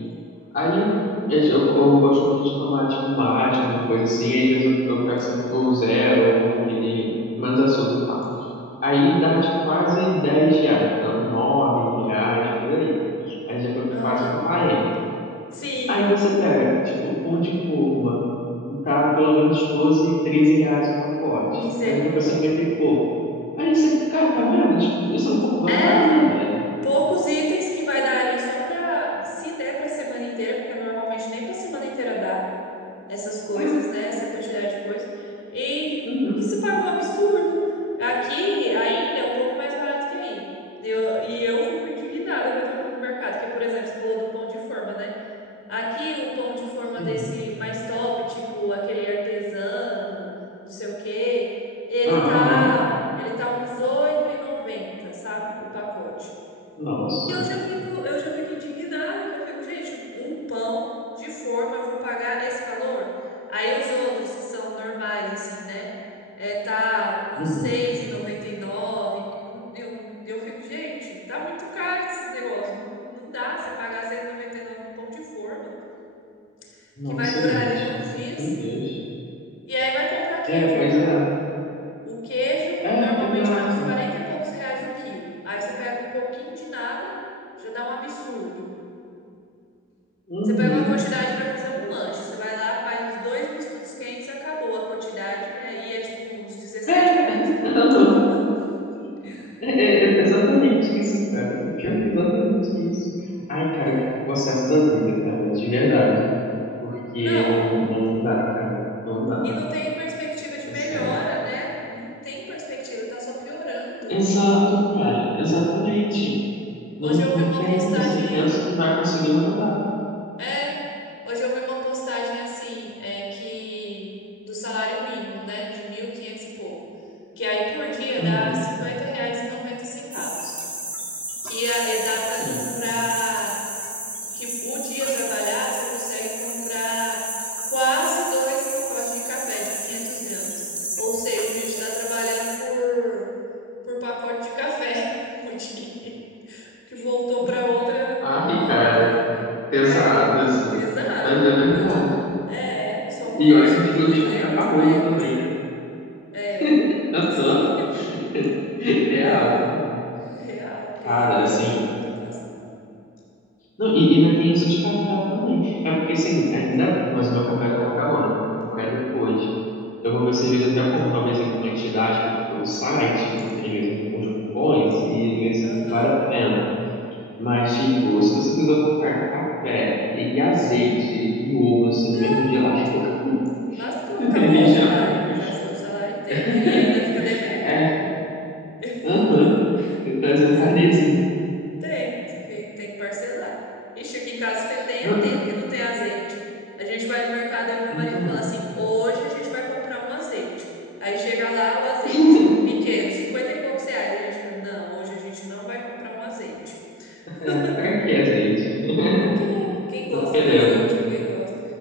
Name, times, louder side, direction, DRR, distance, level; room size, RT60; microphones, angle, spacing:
voice 1, 0.5-0.9 1.3-7.1 7.4-8.2 8.8-12.9 13.3-14.8 15.9-18.2 18.7-23.0 23.5-26.6 33.5-33.8 36.0-36.4 47.0-47.2 52.1-52.7 56.8-57.4 67.4-67.7 77.0-77.8 78.3-79.0 80.5-81.3 82.8-83.9 90.3-90.8 96.9-98.2 99.6-103.1 103.5-106.3 106.8-108.8 109.0-109.5 110.7-111.1 114.1-116.4 117.0-119.8 128.2-128.6 132.4-132.6 148.2-149.1 149.7-150.8 151.2-152.1 153.4-155.5 156.6-156.9 157.1-157.6 157.9-158.1 158.3-158.5 158.8-160.0 161.0-161.9 163.8-169.5 170.0-176.6 177.4-183.9 184.2-184.9 185.4-185.5 186.2-186.9 187.1-187.9 189.0-189.5 190.0-191.2 195.0-195.2 197.9-198.3 202.0-202.5 207.3-209.3 210.3-210.8, left 1 dB, 45° left, -6 dB, 2.9 m, -20 dB
voice 2, 13.9-14.3 15.5-15.9 21.5-22.4 25.7-26.1 26.8-32.4 33.1-36.1 36.3-37.6 38.0-40.4 40.8-45.1 45.7-50.3 50.6-51.5 51.9-56.3 57.3-60.8 61.2-63.1 63.5-65.9 66.4-75.7 77.1-78.4 79.7-81.2 82.0-87.2 87.6-88.7 90.5-97.4 98.3-98.4 99.2-99.5 103.8-104.2 107.2-107.7 109.4-114.1 117.0-118.6 120.4-120.8 121.2-124.1 124.4-126.8 127.4-130.5 131.4-133.5 134.3-137.2 137.7-140.6 141.0-143.3 143.9-145.1 145.4-146.1 146.5-148.2 148.5-149.5 149.8-150.3 150.7-151.4 151.7-151.9 152.5-155.0 155.3-155.4 156.3-156.7 157.4-158.1 160.1-162.7 175.6-176.1 182.0-182.8 183.8-187.7 188.8-189.1 189.4-189.5 190.5-190.9 191.8-192.2 192.5-193.6 194.0-196.2 196.8-200.5 201.0-202.2 202.7-207.8 209.2-211.5, equal, 70° left, -1 dB, 3.6 m, -27 dB
sound 1, 130.1-142.6, right 1 dB, 10° right, 2.4 m, -31 dB
14.0 x 13.0 x 7.4 m, 2.5 s
head